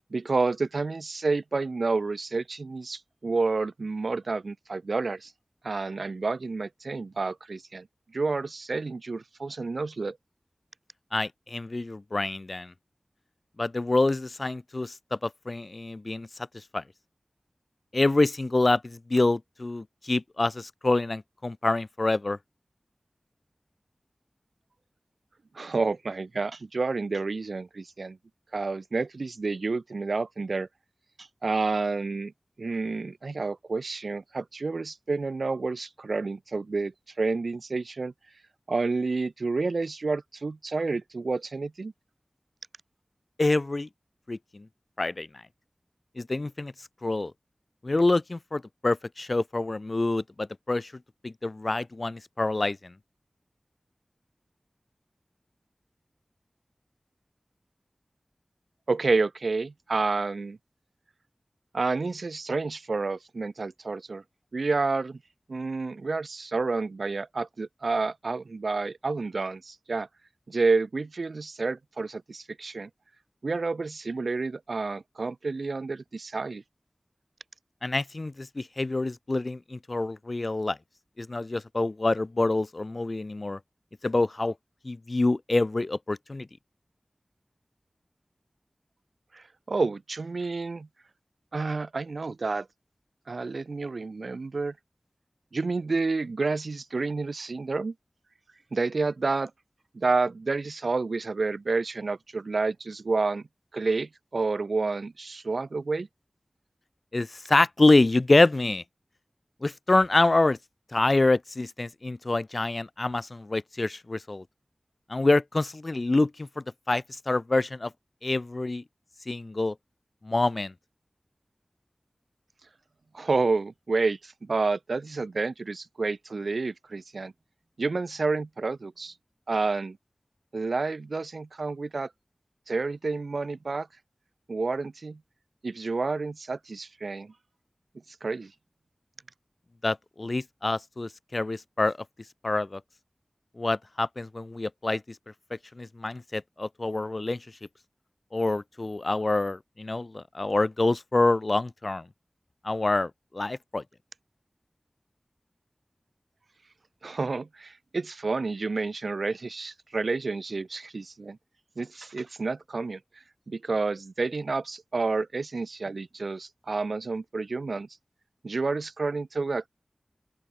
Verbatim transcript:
because the time is saved by now researching is worth more than five dollars. And I'm buying my time back, Christian. You are selling your thousand newsletter. I envy your brain then. But the world is designed to stop a friend being satisfied. Every single app is built to keep us scrolling and comparing forever. Oh my god, you are in the reason, Christian, because Netflix is the ultimate offender. And mm, I have a question. Have you ever spent an hour scrolling through the trending section only to realize you are too tired to watch anything? Every freaking Friday night. It's the infinite scroll. We're looking for the perfect show for our mood, but the pressure to pick the right one is paralyzing. Okay, okay. Um, and it's a strange form of mental torture. We are mm, we are surrounded by a, up, uh, out- by abundance. Yeah, yet we feel the search for satisfaction. We are overstimulated and completely under desire. And I think this behavior is bleeding into our real lives. It's not just about water bottles or movie anymore. It's about how we view every opportunity. Oh, you mean? Uh, I know that. Uh, let me remember. You mean the grass is greener syndrome? The idea that that there is always a better version of your life just one click or one swap away. Exactly, you get me. We've turned our our entire existence into a giant Amazon research result. And we are constantly looking for the five star version of every single moment. Oh, wait, but that is a dangerous way to live, Christian. Humans aren't products, and life doesn't come with a thirty day money back warranty if you aren't satisfied. It's crazy. That leads us to the scariest part of this paradox. What happens when we apply this perfectionist mindset uh, to our relationships or to our, you know, l- our goals for long term, our life project? It's funny you mention rela- relationships, Christian. It's it's not common because dating apps are essentially just Amazon for humans. You are scrolling through a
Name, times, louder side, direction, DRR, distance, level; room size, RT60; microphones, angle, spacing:
voice 1, 0.1-5.3 5.6-7.9 8.1-10.2 25.5-28.2 28.5-30.7 31.2-32.3 32.6-38.1 38.7-41.9 58.9-60.6 61.7-64.2 64.5-65.2 65.5-70.1 70.5-72.9 73.4-76.6 89.3-90.9 91.5-92.7 93.3-94.7 95.5-97.9 98.7-99.5 99.9-103.4 103.7-106.1 123.1-127.3 127.8-129.1 129.5-130.0 130.5-132.1 132.7-133.9 134.5-135.2 135.6-137.3 138.2-138.5 157.0-161.4 161.8-163.0 163.5-167.9 168.4-169.7, right 3 dB, 85° right, 7.0 m, -29 dB
voice 2, 11.1-12.7 13.6-16.3 16.7-16.8 17.9-22.4 43.4-43.9 44.3-44.6 45.0-45.3 46.2-46.7 47.0-47.3 47.8-50.9 51.2-52.9 77.8-80.8 81.2-83.6 84.0-84.5 84.8-86.5 107.1-108.8 109.6-110.6 110.9-114.4 115.1-117.9 118.2-118.8 119.3-119.7 120.2-120.7 139.8-142.0 142.4-142.8 143.6-145.0 145.8-147.4 148.3-152.0 152.6-153.8, left 2 dB, 55° left, 1.0 m, -26 dB
open air
wide cardioid pair, 45°, 0 cm